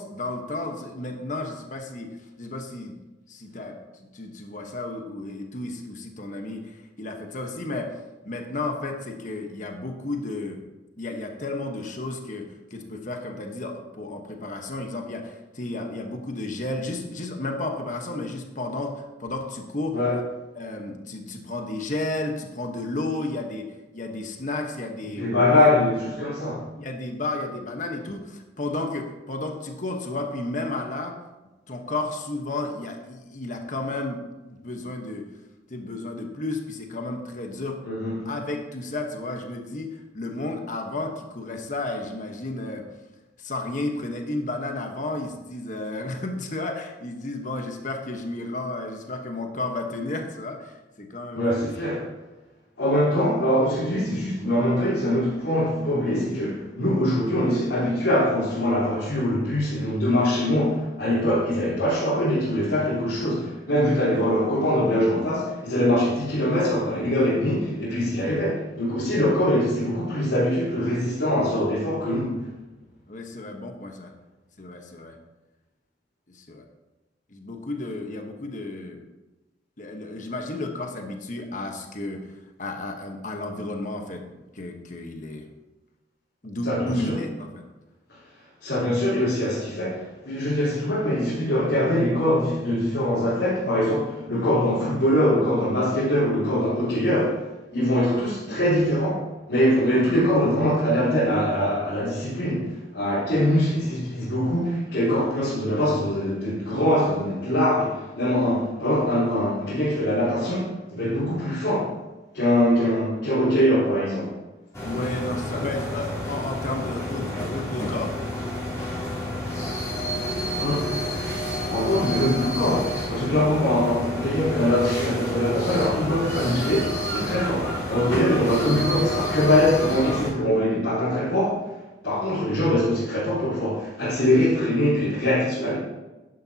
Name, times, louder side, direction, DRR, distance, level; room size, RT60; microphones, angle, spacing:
voice 1, 0.0-2.1 2.4-2.9 3.3-3.8 4.1-7.9 8.2-10.6 11.0-20.0 20.5-23.7 23.9-25.7 26.8-31.2 31.7-35.3 35.7-37.8 38.2-42.8 43.4-51.7 73.1-74.1 74.6-75.2 76.3-76.6 77.3-79.0 79.8-85.5 86.4-87.6 114.8-118.2, left 2 dB, 45° left, 3 dB, 1.2 m, -32 dB
voice 2, 25.2-26.6 37.8-38.2 51.3-52.0 52.8-72.4 86.6-87.2 88.6-97.4 97.7-111.9 112.3-114.3 120.6-120.9 121.7-131.7 132.0-135.8, left 1 dB, 80° left, -11 dB, 3.9 m, -23 dB
sound 1, 114.7-130.3, left 1 dB, 15° left, 3.7 m, -30 dB
11.0 x 10.5 x 2.9 m, 1.1 s
head